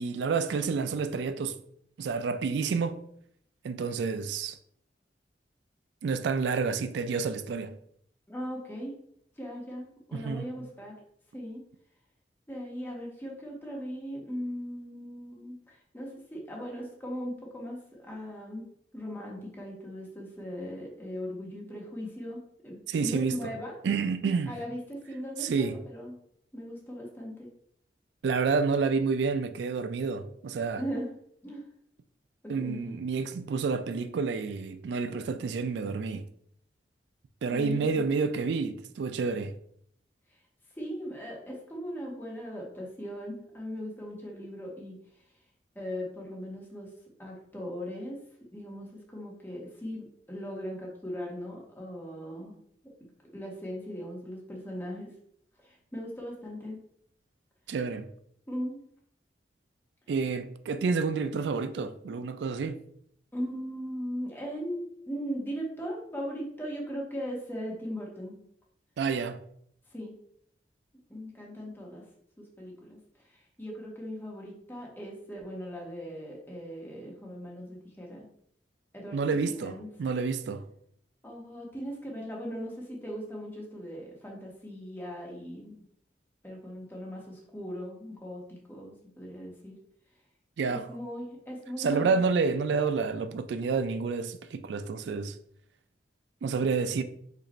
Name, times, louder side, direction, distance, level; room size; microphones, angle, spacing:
voice 1, 0.0-1.6 2.0-3.0 3.6-4.6 6.0-7.8 10.1-10.5 22.9-23.5 23.8-24.6 25.4-25.7 28.2-30.8 32.5-36.3 37.4-39.5 57.7-58.1 60.1-62.8 69.0-69.4 79.1-80.7 90.6-90.8 91.8-95.4 96.4-97.0, right 5 dB, 80° right, 0.3 m, -29 dB
voice 2, 8.3-8.9 9.4-10.9 11.3-11.6 12.5-18.6 18.9-22.4 22.6-23.8 24.5-26.1 26.5-27.5 30.8-31.1 31.4-31.6 32.4-33.0 37.5-38.2 40.8-45.0 45.7-46.9 47.2-48.2 48.5-52.5 53.3-55.1 55.6-56.8 58.5-58.8 63.3-68.4 69.9-70.1 71.1-72.0 72.4-73.0 73.2-78.3 78.9-79.2 79.4-79.9 81.2-85.7 86.4-89.7 90.7-92.2, equal, 10° left, 1.1 m, -39 dB
5.0 x 2.5 x 4.2 m
head